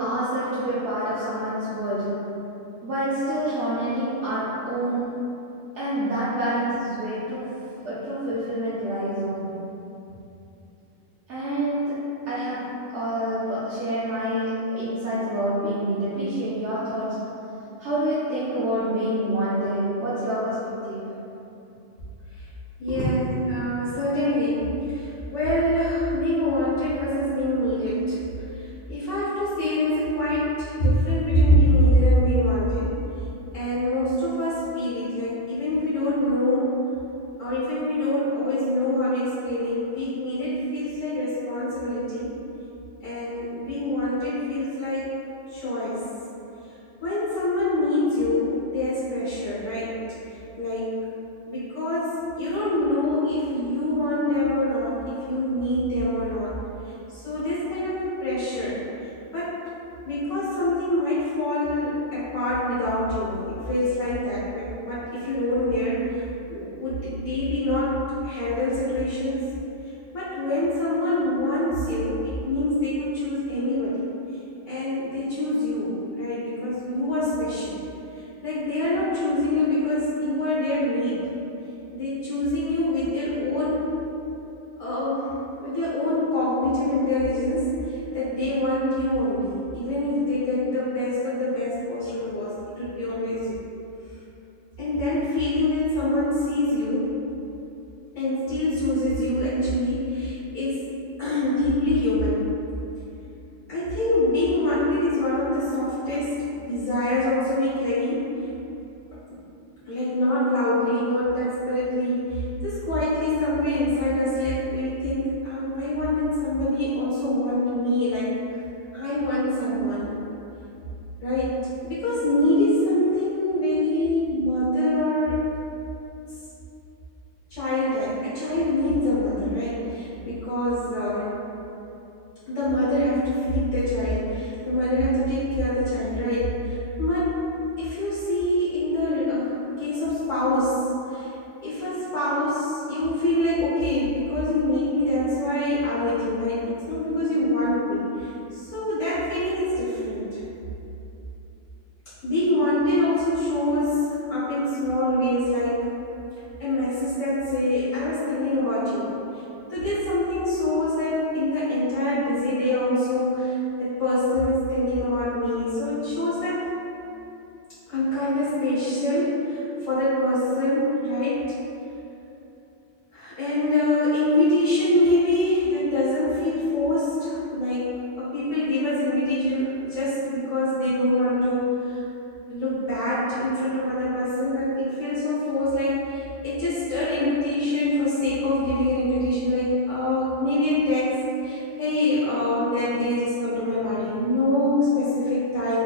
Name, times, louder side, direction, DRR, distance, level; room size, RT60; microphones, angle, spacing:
voice 1, 0.0-2.3 2.8-5.3 5.7-9.5 11.3-17.4 17.8-21.1 22.9-23.1, right 1 dB, 65° right, -10 dB, 0.9 m, -27 dB
voice 2, 22.8-23.2 23.5-28.2 28.5-32.9 33.5-36.8 37.4-42.3 43.0-45.0 45.5-46.0 47.0-50.0 50.6-51.0 51.4-56.5 56.8-58.8 59.3-59.6 60.0-68.0 68.2-69.5 70.1-74.0 74.7-77.8 78.4-81.3 81.9-84.0 84.8-85.3 85.6-93.6 94.8-97.1 98.1-100.9 101.2-102.4 103.7-108.4 109.8-118.3 118.9-120.2 121.2-125.5 127.5-131.3 132.5-137.4 137.8-140.8 141.1-141.3 141.6-150.4 152.2-155.8 156.6-159.2 159.7-166.7 167.9-171.5 173.1-177.9 178.2-182.0 182.5-191.1 191.4-195.8, left 1 dB, 80° left, -11 dB, 1.6 m, -25 dB
4.6 x 2.6 x 2.4 m, 2.8 s
omnidirectional pair, 1.4 m